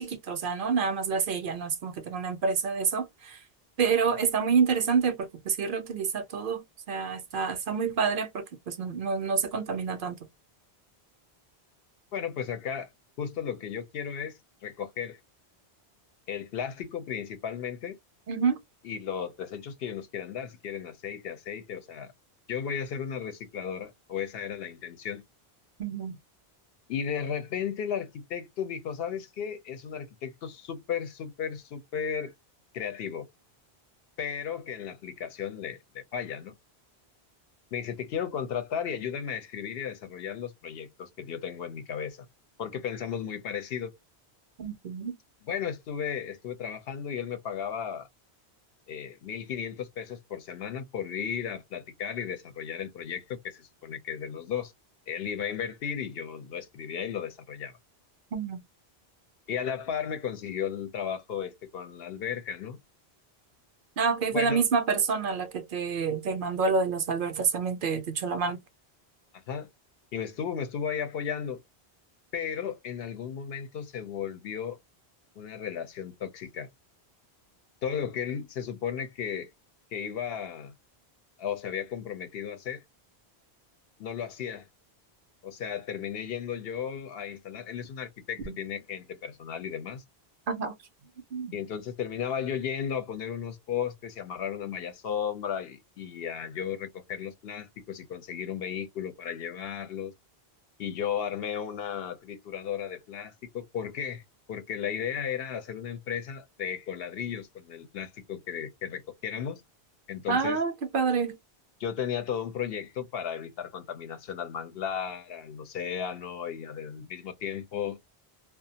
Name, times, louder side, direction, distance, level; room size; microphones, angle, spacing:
voice 1, 0.0-3.4 3.8-10.2 18.3-18.6 25.8-26.2 44.6-45.2 58.3-58.6 64.0-68.6 88.5-88.6 90.5-90.7 91.3-91.5 110.3-111.4, right 5 dB, 65° right, 0.7 m, -28 dB
voice 2, 12.1-12.9 13.2-15.2 16.3-18.0 18.8-22.1 22.5-25.2 26.9-32.3 32.7-33.3 34.2-36.5 37.7-42.3 42.6-43.9 45.4-48.1 48.9-54.7 55.1-57.7 59.5-62.8 64.3-64.6 69.3-69.7 70.1-71.6 72.3-74.8 75.4-76.7 77.8-79.5 79.9-80.7 81.4-82.8 84.0-84.7 85.4-90.0 91.5-100.1 100.8-104.2 104.5-109.6 110.1-110.6 111.8-118.0, left 8 dB, 70° left, 0.8 m, -35 dB
2.4 x 2.1 x 2.7 m
omnidirectional pair, 1.1 m